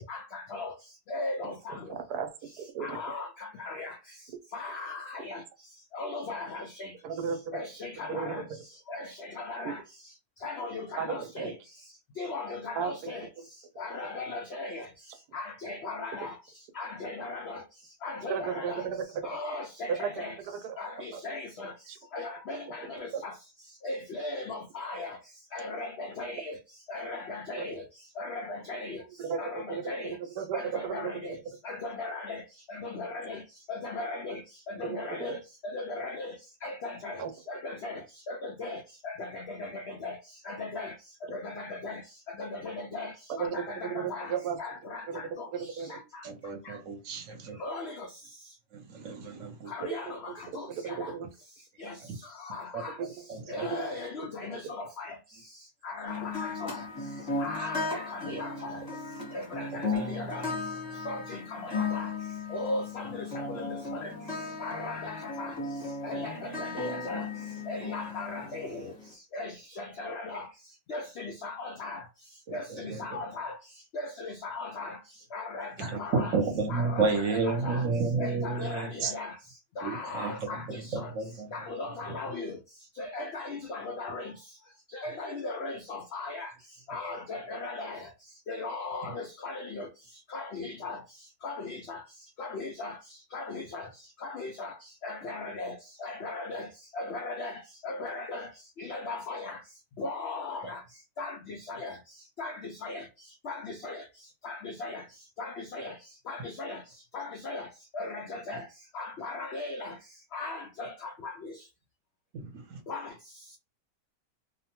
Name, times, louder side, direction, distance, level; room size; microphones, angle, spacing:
voice 1, 0.1-0.7 1.1-1.9 2.8-3.9 4.5-5.4 5.9-6.9 7.5-8.4 8.9-9.8 10.4-11.5 12.2-13.3 13.8-14.9 15.3-16.4 16.8-17.6 18.0-18.9 19.2-20.4 20.8-21.7 22.1-23.3 23.8-25.2 25.5-26.6 26.9-27.8 28.2-29.0 29.4-30.2 30.5-31.4 31.6-32.4 32.7-33.4 33.7-34.4 34.7-36.3 36.6-37.2 37.5-38.0 38.3-40.2 40.5-40.9 41.3-42.0 42.3-44.3 44.6-45.5 45.9-46.2 46.7-46.8 47.6-48.1 49.7-51.1 51.8-51.9 52.4-53.0 53.5-55.1 55.8-56.8 57.4-58.8 59.3-60.5 61.1-62.1 62.5-64.1 64.6-65.6 66.0-67.3 67.7-68.8 69.3-70.5 70.9-72.0 72.5-73.6 73.9-75.0 75.3-76.4 76.7-77.9 78.2-79.3 79.8-81.1 81.5-82.6 83.0-84.3 84.9-86.5 86.9-88.0 88.5-89.9 90.3-91.0 91.4-92.0 92.4-93.0 93.3-93.9 94.2-94.7 95.0-95.7 96.0-96.7 96.9-97.6 97.8-98.5 98.8-99.6 100.0-100.8 101.2-102.0 102.4-103.1 103.4-104.0 104.4-105.0 105.4-105.9 106.3-106.8 107.1-107.7 107.9-108.6 108.9-109.9 110.3-111.5 112.9-113.1, left 3 dB, 85° left, 0.5 m, -37 dB
voice 2, 1.9-2.3 2.6-3.0 7.0-7.6 8.1-8.3 10.9-11.5 12.7-13.1 18.3-19.0 19.9-20.1 20.5-20.8 21.1-21.2 21.9-22.0 23.1-23.2 27.6-27.7 29.2-29.4 29.7-31.4 35.2-35.4 37.2-37.3 43.4-44.6 45.1-45.2 45.5-46.0 50.1-50.2 50.7-51.3 53.0-53.2 53.7-53.8, right 7 dB, 80° right, 1.1 m, -34 dB
voice 3, 46.2-47.6 48.7-49.7 52.0-52.2 52.7-52.8 53.3-53.7 58.3-58.4 59.7-59.8 72.5-73.2 75.8-79.1 79.8-81.5 82.1-82.2 112.3-112.8, right 4 dB, 60° right, 1.0 m, -31 dB
sound 1, 56.1-69.1, left 3 dB, 20° left, 0.6 m, -36 dB
2.8 x 2.1 x 2.9 m
omnidirectional pair, 1.7 m